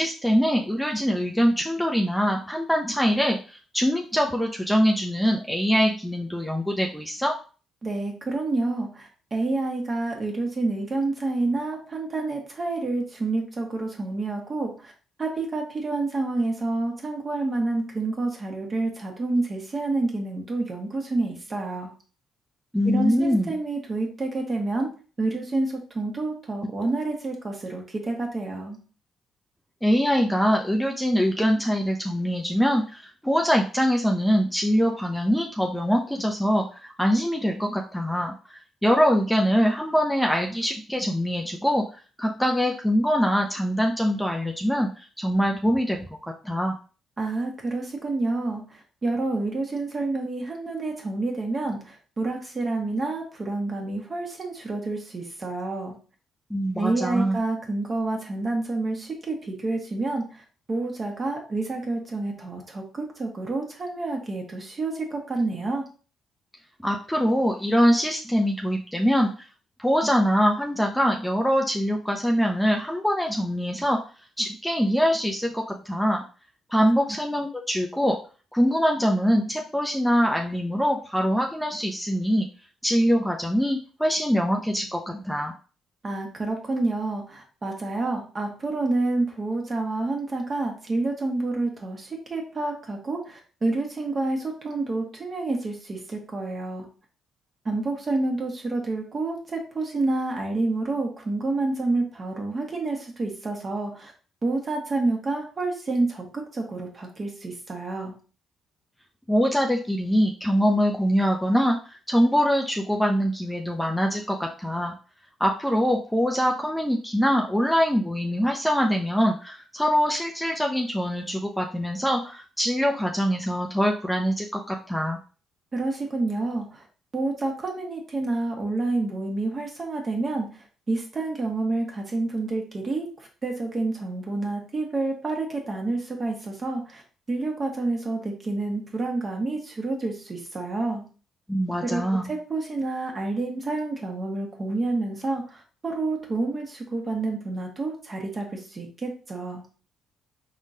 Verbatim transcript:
시스템의 의료진 의견 충돌이나 판단 차이를 중립적으로 조정해주는 에이아이 기능도 연구되고 있어? 네, 그럼요. 에이아이가 의료진 의견 차이나 판단의 차이를 중립적으로 정리하고 합의가 필요한 상황에서 참고할 만한 근거 자료를 자동 제시하는 기능도 연구 중에 있어요. 이런 음, 시스템이 도입되게 되면 의료진 소통도 더 원활해질 것으로 기대가 돼요. 에이아이가 의료진 의견 차이를 정리해주면 보호자 입장에서는 진료 방향이 더 명확해져서 안심이 될 것 같아. 여러 의견을 한 번에 알기 쉽게 정리해주고 각각의 근거나 장단점도 알려주면 정말 도움이 될 것 같아. 아, 그러시군요. 여러 의료진 설명이 한눈에 정리되면 불확실함이나 불안감이 훨씬 줄어들 수 있어요. 음, 맞아. 에이아이가 근거와 장단점을 쉽게 비교해주면 보호자가 의사결정에 더 적극적으로 참여하기에도 쉬워질 것 같네요. 앞으로 이런 시스템이 도입되면 보호자나 환자가 여러 진료과 설명을 한 번에 정리해서 쉽게 이해할 수 있을 것 같아. 반복 설명도 줄고 궁금한 점은 챗봇이나 알림으로 바로 확인할 수 있으니 진료 과정이 훨씬 명확해질 것 같아. 아, 그렇군요. 맞아요. 앞으로는 보호자와 환자가 진료 정보를 더 쉽게 파악하고 의료진과의 소통도 투명해질 수 있을 거예요. 반복 설명도 줄어들고 챗봇이나 알림으로 궁금한 점을 바로 확인할 수도 있어서 보호자 참여가 훨씬 적극적으로 바뀔 수 있어요. 보호자들끼리 경험을 공유하거나 정보를 주고받는 기회도 많아질 것 같아. 앞으로 보호자 커뮤니티나 온라인 모임이 활성화되면 서로 실질적인 조언을 주고받으면서 진료 과정에서 덜 불안해질 것 같아. 그러시군요. 보호자 커뮤니티나 온라인 모임이 활성화되면 비슷한 경험을 가진 분들끼리 구체적인 정보나 팁을 빠르게 나눌 수가 있어서 진료 과정에서 느끼는 불안감이 줄어들 수 있어요. 음, 그리고 맞아. 챗봇이나 알림 사용 경험을 공유하면서 서로 도움을 주고받는 문화도 자리 잡을 수 있겠죠.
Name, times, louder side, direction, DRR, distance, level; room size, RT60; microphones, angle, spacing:
voice 1, 0.0-7.4 22.7-23.5 29.8-38.3 38.8-41.8 42.2-46.0 46.2-46.8 56.5-57.4 66.8-69.3 69.8-74.0 74.4-76.2 76.7-78.2 78.5-82.5 82.8-85.5 109.3-111.8 112.1-114.9 115.4-125.2 141.5-142.3, equal, 5° left, 1 dB, 0.6 m, -23 dB
voice 2, 7.8-14.9 15.2-21.9 22.8-24.9 25.2-28.8 47.2-55.9 56.7-60.4 60.7-65.8 76.8-77.0 86.0-96.9 97.6-104.1 104.4-108.1 125.7-126.9 127.1-137.0 137.3-141.0 141.8-149.6, right 2 dB, 35° right, 1 dB, 1.4 m, -28 dB
4.9 x 3.6 x 2.7 m, 0.38 s
cardioid pair, 90°, 0 cm